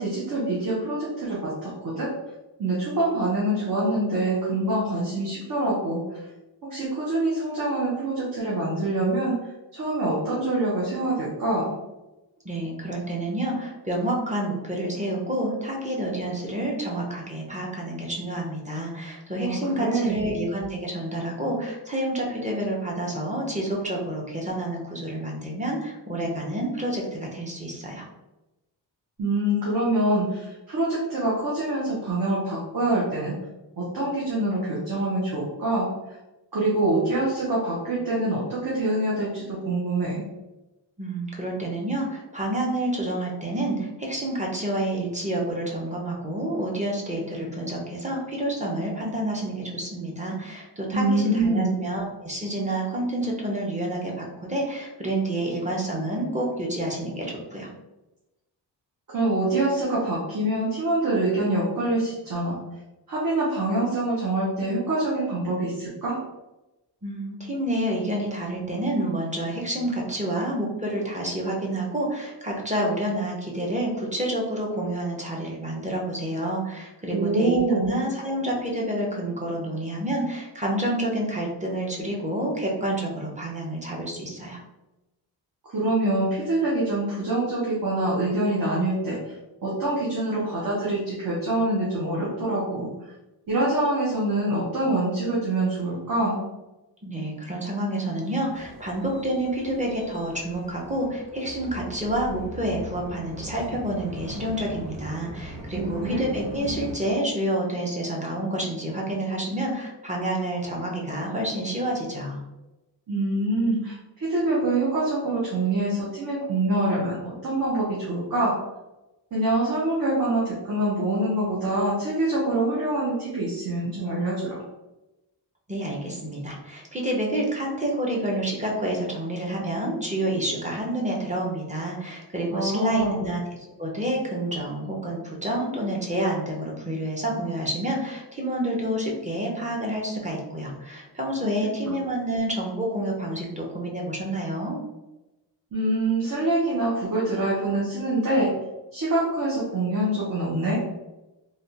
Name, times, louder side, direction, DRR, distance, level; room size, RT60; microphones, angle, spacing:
voice 1, 0.0-2.1 2.6-6.0 6.6-9.4 9.7-11.7 19.5-20.2 29.2-33.3 33.8-35.9 36.5-40.2 50.9-51.8 59.1-62.6 63.1-66.2 77.1-77.9 85.7-89.3 89.6-92.9 93.5-96.4 105.7-106.2 113.1-118.5 119.3-124.6 132.5-133.3 141.9-142.0 145.7-148.5 148.9-150.8, right 2 dB, 50° right, -6 dB, 0.9 m, -25 dB
voice 2, 12.4-28.0 41.0-57.7 67.0-84.6 97.0-112.4 125.7-133.4 133.8-144.8, right 1 dB, 15° right, -2 dB, 0.7 m, -29 dB
sound 1, 98.5-106.9, equal, 85° right, 1.1 m, -39 dB
3.3 x 2.5 x 2.7 m, 0.99 s
wide cardioid pair, 130°, 43 cm